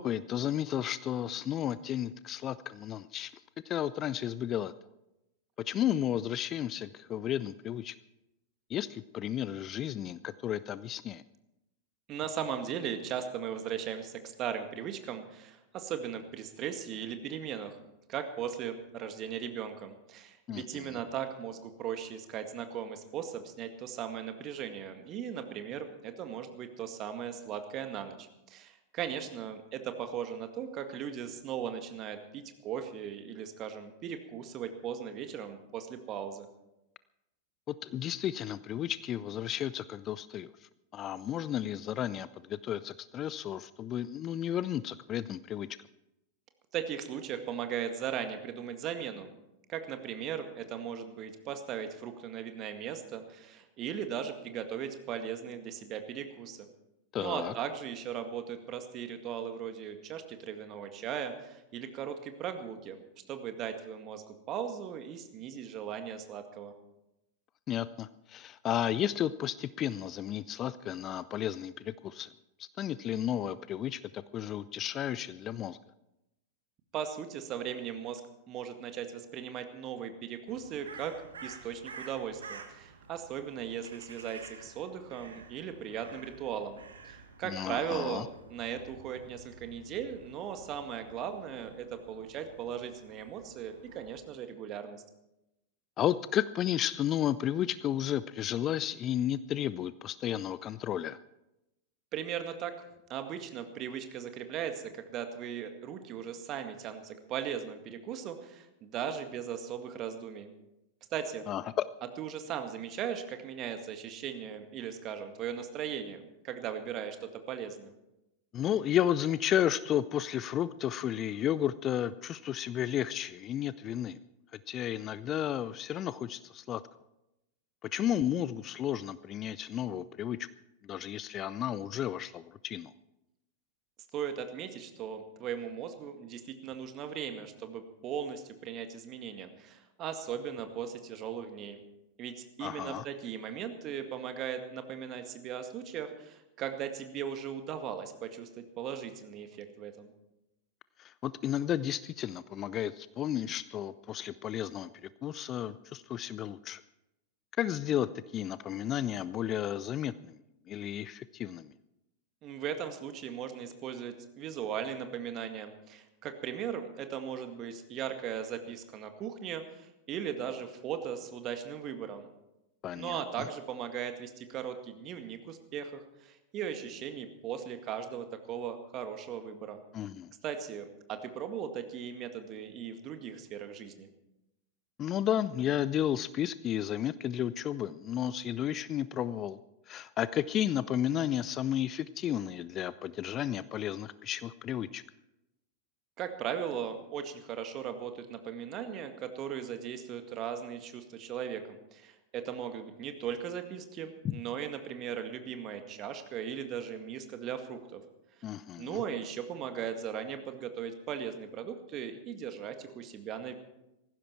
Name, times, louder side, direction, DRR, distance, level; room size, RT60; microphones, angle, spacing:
voice 1, 0.0-3.3 3.7-4.7 5.6-8.0 8.7-11.2 20.5-21.0 37.7-40.5 40.9-45.7 57.1-57.5 67.7-72.3 72.6-75.8 87.4-88.3 96.0-101.2 111.5-111.9 118.5-124.2 124.7-126.8 127.9-130.5 130.8-132.9 142.6-143.0 151.0-156.8 157.6-160.4 160.7-161.7 172.8-173.5 179.9-180.3 185.0-189.6 189.9-195.0 204.2-204.4 208.4-209.0, left 11 dB, 30° left, 17 dB, 0.5 m, -33 dB
voice 2, 12.1-17.8 18.1-36.5 46.7-49.3 49.7-56.7 57.2-63.0 63.3-66.7 76.9-78.2 78.5-81.1 81.4-86.8 87.0-95.0 102.1-102.7 103.1-110.5 111.1-111.5 112.2-117.9 134.1-141.8 142.2-150.1 162.4-172.3 172.9-179.8 180.4-184.1 196.2-208.0 208.8-213.5, right 8 dB, 35° right, 7 dB, 1.9 m, -38 dB
Crow, 80.5-94.2, right 5 dB, 70° right, 1.4 m, -51 dB
18.0 x 15.0 x 4.5 m, 0.91 s
figure-of-eight pair, 90°, 0 cm